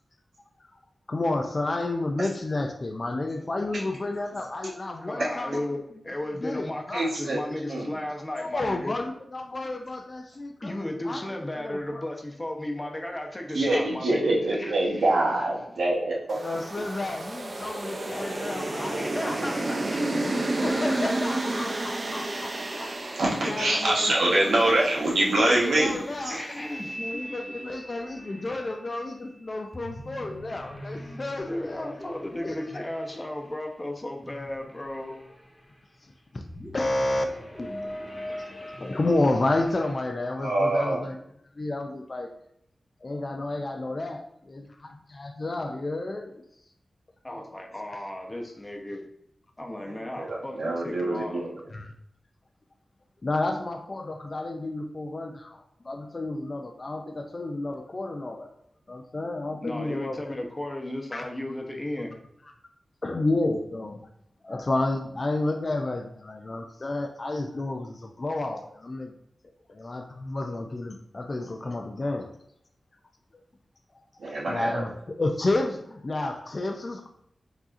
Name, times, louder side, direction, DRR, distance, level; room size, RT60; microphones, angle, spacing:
voice 1, 1.1-5.6 6.3-7.1 8.3-11.2 11.6-12.0 16.4-19.5 20.0-20.4 20.6-24.8 25.4-26.4 27.0-31.9 32.4-32.6 36.0-36.4 36.7-37.3 37.6-37.7 38.3-41.2 41.6-42.3 43.0-44.2 44.8-46.4 51.7-51.9 53.2-58.5 58.9-60.2 61.1-61.2 63.0-64.1 64.4-69.1 69.8-72.3 73.3-73.4 74.2-77.1, left 2 dB, 45° left, 4 dB, 0.4 m, -31 dB
voice 2, 5.0-8.9 10.6-15.2 18.9-20.0 23.7-23.8 26.3-27.5 31.5-35.1 47.2-49.0 49.6-51.4 59.6-62.1, left 1 dB, 25° left, 2 dB, 0.7 m, -35 dB
voice 3, 6.9-7.4 7.7-7.9 13.5-16.4 23.2-26.4 40.4-41.0 49.8-51.5 74.2-74.8, right 1 dB, 85° right, -4 dB, 1.0 m, -25 dB
sound 1, 16.3-26.6, right 2 dB, 50° right, 0.5 m, -31 dB
sound 2, 20.2-22.1 26.5-33.8 34.2-35.9 36.5-40.0, equal, 10° left, 1.1 m, -42 dB
4.7 x 2.7 x 2.5 m, 0.73 s
cardioid pair, 45°, 0 cm